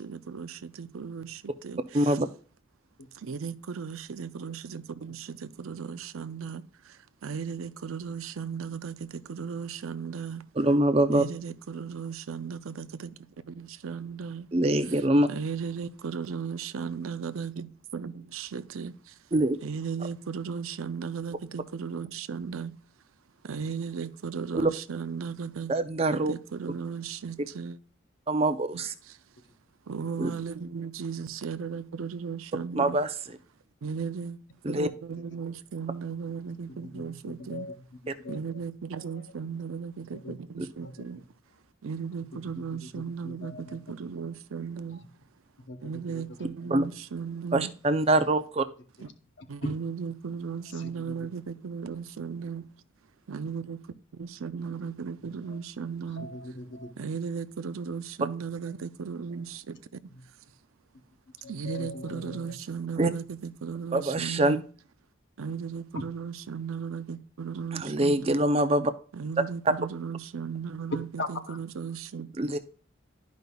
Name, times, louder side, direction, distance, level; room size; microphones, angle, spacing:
voice 1, 0.0-2.2 3.1-10.4 11.1-13.2 13.5-14.5 15.3-19.2 19.6-22.8 23.4-25.7 26.1-27.8 28.7-29.2 29.9-33.0 33.8-34.4 34.7-37.7 38.3-41.2 41.8-45.0 45.8-47.7 49.0-49.1 49.5-52.7 53.3-56.3 57.0-60.0 61.5-64.6 65.4-68.3 69.1-72.4, right 6 dB, 85° right, 0.5 m, -36 dB
voice 2, 1.9-2.3 10.6-11.2 14.5-15.3 19.3-19.6 24.5-24.7 25.7-26.3 28.3-28.9 30.2-30.3 32.8-33.4 34.6-34.9 40.6-40.7 46.7-46.8 47.5-48.6 63.0-63.1 63.9-64.6 67.7-68.9 72.4-72.6, right 1 dB, 30° right, 0.5 m, -24 dB
voice 3, 36.7-38.6 39.0-39.3 40.1-40.4 40.8-41.2 42.3-43.8 44.9-45.1 45.7-46.7 49.0-49.1 49.4-49.7 50.7-51.2 55.5-55.6 56.2-56.9 60.1-60.3 61.4-62.6 65.9-66.0 71.2-71.6, left 2 dB, 60° left, 0.8 m, -41 dB
12.0 x 5.2 x 2.3 m
head